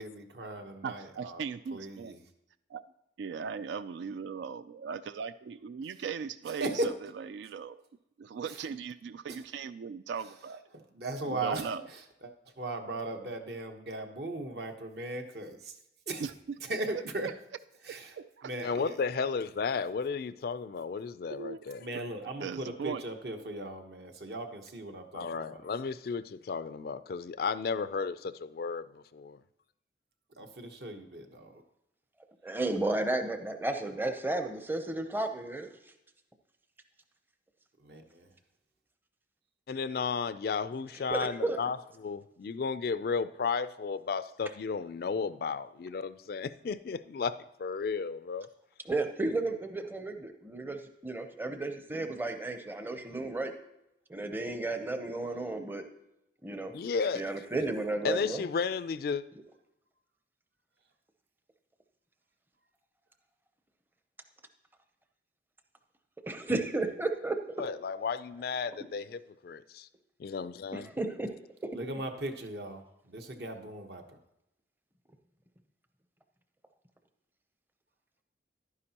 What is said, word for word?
me crying tonight. I can't please. Yeah, I, I will leave it alone because I can't, you can't explain something like, you know, what can you do? You can't really talk about it. That's why. I, that's why I brought up that damn Gaboon Viper, man. Because man, and what the hell is that? What are you talking about? What is that right there? Man, look, I'm gonna put a picture up here for y'all, man, so y'all can see what I'm talking about. All right, about. Let me see what you're talking about because I never heard of such a word before. I'm finna show you that, dog. Hey, boy, that, that that's a, that's savage, a sensitive topic, man. Man. And then uh, Yahusha in the gospel, you're gonna get real prideful about stuff you don't know about. You know what I'm saying? Like for real, bro. Yeah, please look a bit convicted because you know everything she said was like, "Dang, I know Shalom right, and you know, they ain't got nothing going on." But you know, yeah, she got offended when I. And then she randomly just. But like, why you mad that they hypocrites? You know what I'm saying? Look at my picture, y'all. This is a Gaboon Viper.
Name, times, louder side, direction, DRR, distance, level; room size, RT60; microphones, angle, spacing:
voice 1, 0.0-1.4 1.7-2.2 6.6-6.9 8.5-8.6 9.3-9.4 10.7-11.7 12.2-15.8 16.1-16.2 16.7-17.3 17.8-18.2 18.4-19.0 21.8-25.6 30.4-31.5 37.8-38.3 71.7-74.2, right 2 dB, 60° right, 5 dB, 1.0 m, -38 dB
voice 2, 0.8-2.1 2.7-2.8 3.2-7.8 8.2-10.6 11.3-11.8 16.2-16.3 16.9-17.3 17.9-18.5 21.3-21.7 21.9-22.0 22.4-23.0, right 6 dB, 75° right, 13 dB, 0.3 m, -38 dB
voice 3, 18.6-21.8 25.1-29.4 39.7-47.3 47.6-48.5 56.7-57.2 58.0-59.2 67.6-69.9 70.2-70.9, left 5 dB, 55° left, 14 dB, 0.3 m, -33 dB
voice 4, 32.4-35.7 41.1-41.6 48.9-53.5 54.1-55.8 56.4-56.7 57.1-58.4 66.3-67.4 70.7-71.3 71.6-71.8, right 2 dB, 10° right, 6 dB, 0.6 m, -33 dB
11.5 x 9.7 x 2.9 m, 0.86 s
head